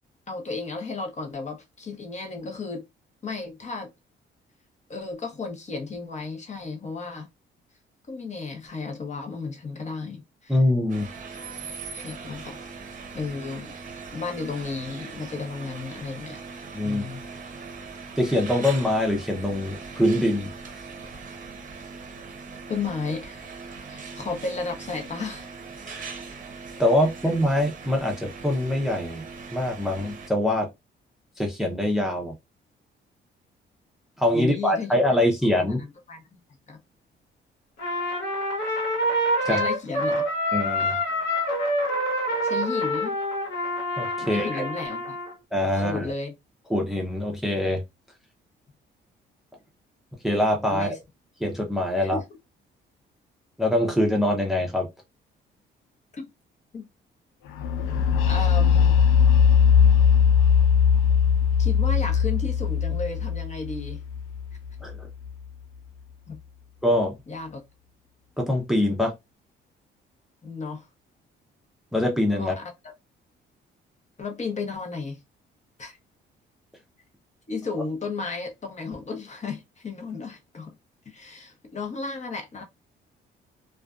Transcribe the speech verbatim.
เอาตัวเองเอาให้รอดก่อนแต่ว่าคิดอีกแง่หนึ่งก็คือไม่ถ้าเออก็ควรเขียนทิ้งไว้ใช่เพราะว่าก็ไม่แน่ใครอาจจะว้าวมาเหมือนฉันก็ได้อืมเห็นว่าแบบเออบ้านอยู่ตรงนี้มาเจอกันตรงนั้นอะไรอย่างเงี้ยอืมอืมจะเขียนตรงต้นไม้หรือเขียนตรงพื้นดินต้นไม้ขอเป็นระดับสายตาแต่ว่าต้นไม้มันอาจจะต้นไม่ใหญ่มากมั้งจะวาดจะเขียนได้ยาวหรอกเอางี้อุ้ยดีกว่าใช้อะไรถ้าอยู่เขียนอันนั้นต้นไม้นั่นแหละก็ใช้อะไรจะเขียนเหรออืมใช้หินโอเคไม่หินแหลมๆค่ะอ่ขูดาเลยขูดหินโอเคโอเคล่าปลาย next เขียนจดหมายได้ละแล้วกลางคืนจะนอนยังไงครับเอ่อคิดว่าอยากขึ้นที่สูงจังเลยทำยังไงดีก็ยากแบบก็ต้องปีนปะเนาะเราจะปีนยังไงก็อาจจะแล้วปีนไปนอนไหนที่สูงต้นไม้ตรงไหนของต้นไม้ให้นอนได้ก่อนนอนข้างล่างนั่นแหละนะ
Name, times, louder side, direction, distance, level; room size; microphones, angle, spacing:
voice 1, 0.3-2.8 3.2-3.9 4.9-7.3 8.1-10.6 11.9-12.6 13.1-13.7 14.1-16.4 16.8-17.2 22.7-23.4 23.9-25.5 34.3-35.0 35.4-36.2 36.7-36.8 39.4-40.2 42.4-43.2 44.2-45.2 45.7-46.3 50.7-51.0 52.0-52.2 56.1-56.2 56.7-56.9 58.3-59.0 61.6-64.0 66.3-66.4 67.3-67.6 70.4-70.9 72.4-72.7 74.2-75.2 75.8-76.0 77.5-80.7 81.0-82.6, left 4 dB, 35° left, 0.8 m, -33 dB
voice 2, 10.5-11.1 16.7-17.0 18.2-20.5 25.9-26.1 26.8-29.2 29.5-30.7 31.4-32.3 34.2-35.8 39.4-39.7 40.5-41.0 44.0-44.6 45.5-46.1 46.7-47.8 50.2-51.0 51.4-52.2 53.6-54.9 64.8-65.1 66.8-67.1 68.4-69.1 71.9-72.5, left 1 dB, ahead, 0.6 m, -24 dB
sound 1, 10.9-30.3, right 4 dB, 40° right, 0.7 m, -40 dB
Trumpet, 37.8-45.3, equal, 65° left, 1.2 m, -26 dB
sound 2, 57.6-65.3, left 7 dB, 90° left, 0.4 m, -20 dB
2.4 x 2.2 x 2.3 m
cardioid pair, 90°, 20 cm